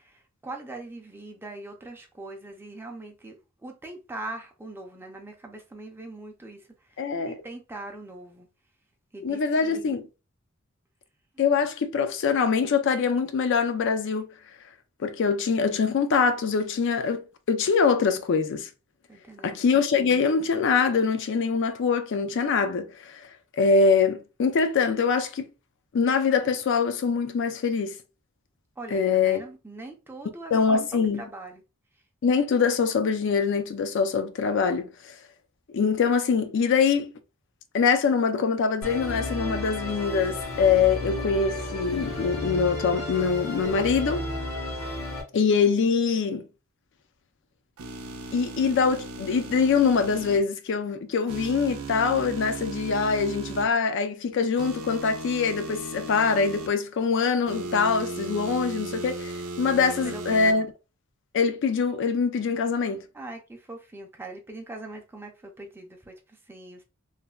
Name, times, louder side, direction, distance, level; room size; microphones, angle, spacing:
voice 1, 0.0-7.0 7.2-8.5 9.1-9.9 19.1-19.6 28.8-31.6 60.0-60.7 63.1-66.8, right 2 dB, 10° right, 0.4 m, -41 dB
voice 2, 7.0-7.4 9.2-10.1 11.4-14.3 15.0-18.7 19.4-23.2 23.6-25.5 25.9-28.0 28.9-29.4 30.5-31.2 32.2-35.1 35.7-37.1 37.7-44.2 45.3-46.4 48.3-60.7 61.3-63.0, left 5 dB, 60° left, 0.4 m, -24 dB
Musical instrument, 38.8-45.2, left 1 dB, 80° left, 0.9 m, -32 dB
sound 1, 47.8-50.4 51.3-53.6 54.6-56.7 57.5-60.5, right 2 dB, 90° right, 0.5 m, -36 dB
3.2 x 2.1 x 2.3 m
head